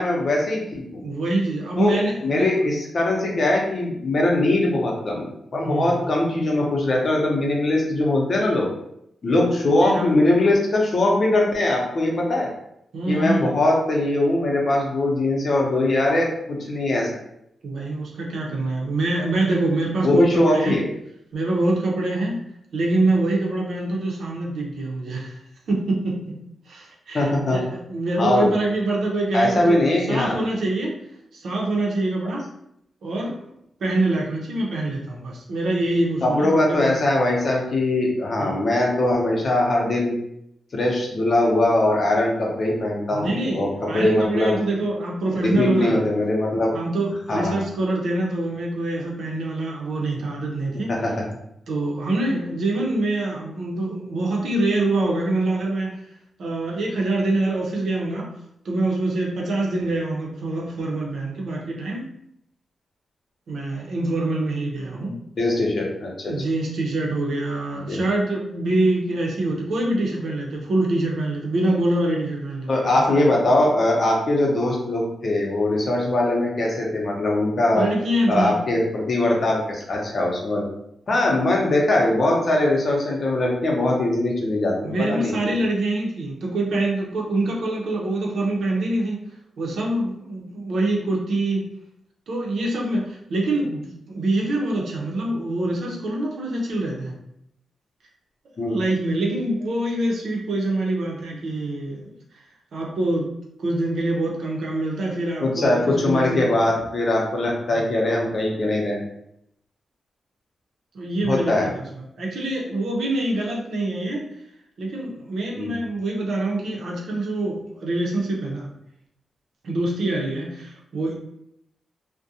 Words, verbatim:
मैं वैसे ही ठीक हूँ। वही चीज़ अब तो मैंने मेरे इस कारण से क्या है कि मेरा नीड बहुत कम है। मैं बहुत कम चीज़ों में खुश रहता हूँ। एकदम मिनिमलिस्ट जो होते हैं ना लोग, लोग शो ऑफ मेरा मिनिमलिस्ट का शो ऑफ भी करते हैं। आपको ये पता है कि मैं हम्म बहुत ये हूँ, मेरे पास दो जीन्स है और दो यार है, कुछ नहीं है ऐसा। भाई उसका क्या करना है? मैं मैं देखो, मेरे पास वो भी बहुत शो कपड़े ऑफ ही हैं, है। मेरे पास बहुत कपड़े हैं, लेकिन मैं वही कपड़ा पहनता हूँ जो सामने दिख गया मुझे। ये मेरे को कोई हाँ, फर्क नहीं पड़ता, कोई कहे ऐसा भी नहीं है कि साफ हाँ। होना चाहिए, साफ होना चाहिए कपड़ा, और पहनने लायक होना चाहिए, मैं पहन लेता हूँ, बस मेरा यही एक उसूल है, कपड़ों का तो बाकी ऐसा है भाई साहब कि हाँ, हम्म, मैं तो हमेशा हर दिन फ्रेश धुला हुआ और आयरन कपड़े ही पहनता नहीं हूँ। नहीं, और कपड़े आयरन कपड़े में तो मतलब देखो आप प्रोफेशनल हो रिपीट ना। नहीं होते मेरे, मतलब। हम तो रिसर्च हाँ स्कॉलर थे ना, तो हमें कोई ऐसा पहनने वाला वो नहीं था, आदत नहीं थी। हाँ। तो हमने जीवन में तो बहुत ही रेयर हुआ होगा कि मतलब अगर मैं अ, एक हजार दिन अगर ऑफिस गया हूँगा, तो मैं उसमें से पचास दिन गया हूँगा फॉर्मल पहन के, बाकी टाइम मैं इनफॉर्मल में ही गया हूँ। जींस टी शर्ट, अच्छा अच्छा। जीन्स टी शर्ट हो गया, शर्ट भी ऐसी होती, कोई भी टी शर्ट पहन लेते, फुल टी शर्ट पहन लेते, बिना कॉलर वाली टी शर्ट पहन तो लेते। आप ये बताओ, अ, आपके जो दोस्त लोग थे वो रिसर्च वाले में कैसे थे, मतलब उनका लड़कियां अ, थी। आपके प्रति वर्ताव कैसा? अच्छा, उसमें हाँ, मैंने देखा है बहुत सारे रिसर्च सेंटर में लड़कियां बहुत इजीली चुनी जाती हैं, मेरे पता में नहीं सारी क्यों। लड़कियां ही थी, तो कोई पहन को, उनका कॉलर कॉलर वो तो फॉर्मल पहनती नहीं थी, वो सब वही कुर्ती, तो ये सब में। लेकिन बिहेवियर बहुत अच्छा, मतलब वो रिसर्च स्कॉलर ना थोड़े से चिल रहते हैं हम्म। लाइफ में, लेकिन वो वही स्वीट पोजीशन वाली बात है कि आपको कुछ दिन के लिए बहुत कम काम मिलता है, फिर कुछ आपको सा- कुछ ऑफिस में उम्र से। के बाद फिर आपको लगता है कि अरे हम कहीं के नहीं रहे। तो ये बड़ी होता दिक्कत है है। उसमें, एक्चुअली वो भी नहीं, गलत नहीं है ये, लेकिन मेन हम्म। मैं वही बता रहा हूँ कि आजकल जो रिलेशनशिप है ना, दोस्ती यारी है, वो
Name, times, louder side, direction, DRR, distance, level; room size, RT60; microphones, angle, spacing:
voice 1, 0.0-1.0 1.8-2.0 2.2-8.7 9.2-12.5 13.1-17.1 20.0-20.8 27.1-27.6 28.2-28.5 29.3-30.4 36.2-40.2 40.7-44.6 45.4-46.7 47.3-47.5 50.9-51.2 65.4-66.3 67.9-68.0 72.7-77.9 78.3-80.6 81.1-85.6 98.6-98.8 105.4-109.0 111.2-111.7 115.6-115.7, left 1 dB, 55° left, -1 dB, 0.8 m, -21 dB
voice 2, 1.0-2.5 5.6-6.1 9.7-10.1 12.9-13.6 17.6-20.8 21.3-22.4 22.7-25.4 25.7-26.2 26.7-30.9 31.3-32.4 33.0-33.4 33.8-37.0 38.4-38.6 43.1-46.0 46.7-50.9 51.7-56.0 56.4-58.3 58.6-62.0 63.5-65.2 66.2-73.2 77.7-78.6 84.8-89.2 89.6-91.7 92.3-97.1 98.7-102.1 102.7-106.5 107.7-107.9 110.9-114.3 114.8-118.7 119.6-121.1, right 2 dB, 75° right, -2 dB, 0.6 m, -25 dB
2.4 x 2.2 x 2.7 m, 0.76 s
cardioid pair, 70°, 0 cm